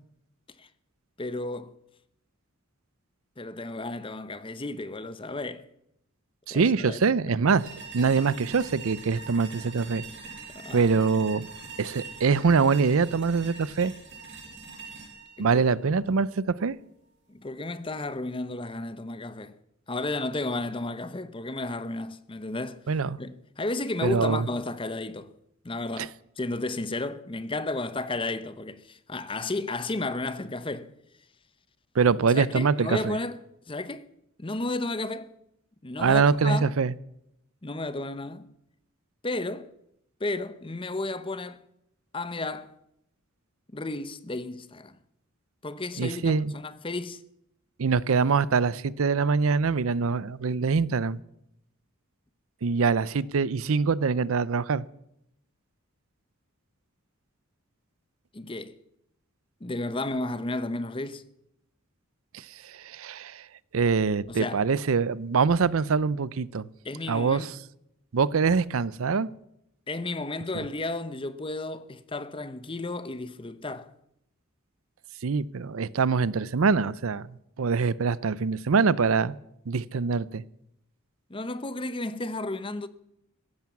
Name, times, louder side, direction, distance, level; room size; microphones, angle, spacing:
voice 1, 1.2-1.7 3.4-5.7 6.5-7.0 10.5-10.9 15.4-15.7 17.3-19.5 19.9-22.8 23.2-25.3 25.6-30.9 32.4-33.4 33.7-34.1 34.4-35.3 35.8-36.7 37.6-38.5 39.2-39.7 40.2-41.6 42.1-42.7 43.7-44.9 45.6-47.2 58.3-58.8 59.6-61.2 64.3-64.6 66.8-67.5 69.9-73.9 81.3-82.9, left 2 dB, 25° left, 0.8 m, -33 dB
voice 2, 6.5-7.7 7.9-10.0 10.7-11.5 11.8-13.9 15.4-16.8 22.9-23.2 24.0-24.5 26.0-26.1 32.0-33.2 36.0-36.9 46.0-46.5 47.8-51.2 52.6-54.8 62.3-63.5 63.7-66.7 67.1-67.5 68.1-69.3 70.5-70.6 75.2-77.3 77.6-79.4 79.7-80.4, right 5 dB, 70° right, 0.5 m, -24 dB
sound 1, 7.6-16.6, right 4 dB, 50° right, 6.4 m, -43 dB
15.0 x 10.5 x 7.2 m
head